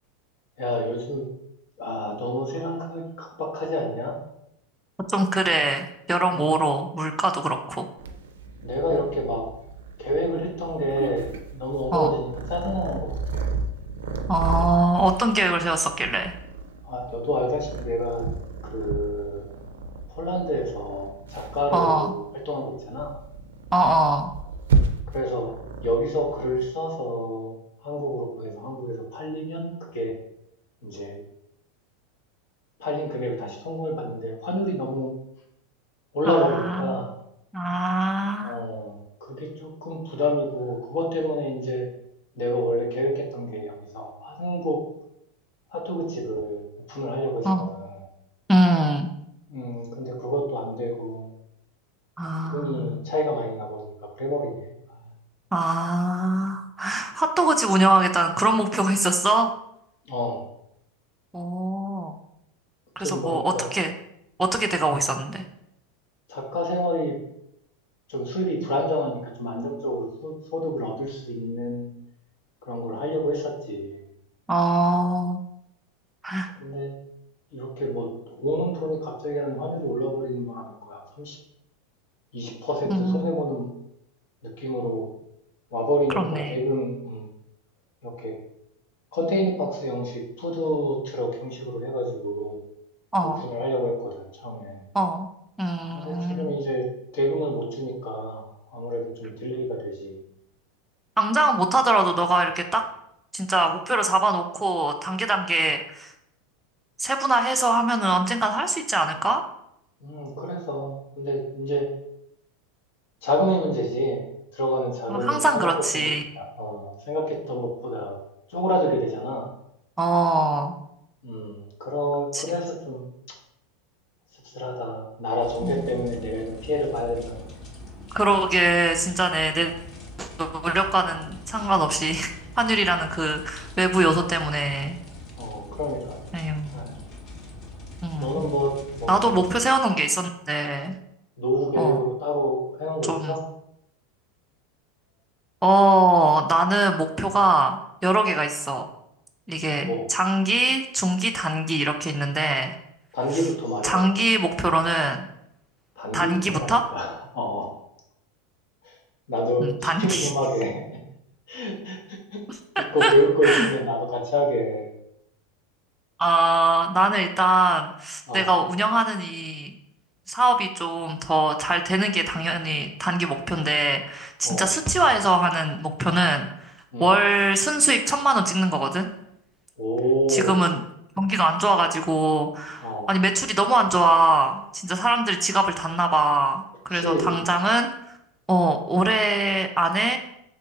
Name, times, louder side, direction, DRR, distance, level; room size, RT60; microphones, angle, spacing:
voice 1, 0.6-1.3 1.8-4.2 6.3-6.4 8.6-9.4 10.0-13.5 16.8-18.2 18.7-19.5 20.1-23.1 25.1-25.5 25.8-27.6 27.8-30.1 30.8-31.2 32.8-35.1 36.1-37.1 38.4-39.0 39.3-41.9 42.4-44.8 45.7-46.6 46.9-48.0 49.5-51.3 52.5-53.8 54.2-54.7 60.1-60.4 63.0-63.7 66.3-67.2 68.1-71.9 72.7-73.9 76.6-76.9 77.5-81.4 82.3-83.7 84.6-85.1 85.7-87.3 88.0-88.3 89.1-92.6 93.2-94.8 95.9-96.9 97.1-98.4 98.7-100.2 110.0-111.9 113.2-114.2 114.5-116.1 116.4-118.2 118.5-119.5 121.2-123.1 124.4-127.4 135.4-136.2 136.7-136.9 138.2-139.5 141.4-143.4 149.8-150.1 153.1-154.0 156.0-157.7 159.3-160.8 161.5-162.4 162.8-164.9 168.3-168.5 174.4-174.7 176.9-177.1 179.8-180.6 182.8-183.1 186.9-187.4, equal, 70° left, 1 dB, 0.9 m, -27 dB
voice 2, 5.1-7.9 11.9-12.1 14.3-16.3 21.7-22.1 23.7-24.3 36.3-37.0 37.5-38.6 47.4-47.7 48.5-49.1 52.2-53.1 55.5-59.5 61.3-62.2 63.0-63.9 64.4-65.4 74.5-75.4 76.2-76.5 82.9-83.3 86.2-86.6 93.1-93.4 94.9-95.3 95.6-96.5 101.2-102.8 103.3-106.1 107.0-109.4 115.1-116.2 120.0-120.7 122.3-122.6 125.6-125.9 128.1-129.7 130.2-135.0 136.3-136.7 138.0-138.4 139.1-140.9 141.8-142.0 143.0-143.4 145.6-148.9 149.5-152.8 153.3-153.4 153.8-155.3 156.1-156.8 159.6-160.3 162.5-163.1 163.4-163.7 166.2-169.7 170.3-176.7 177.0-179.1 180.3-180.8 181.2-187.9 188.5-190.2, right 2 dB, 10° right, 4 dB, 0.4 m, -22 dB
Purr, 8.0-26.7, right 4 dB, 90° right, 0.3 m, -31 dB
sound 1, 125.4-139.6, left 1 dB, 40° left, 0.9 m, -42 dB
3.0 x 2.7 x 3.7 m, 0.77 s
hypercardioid pair, 110°, 0 cm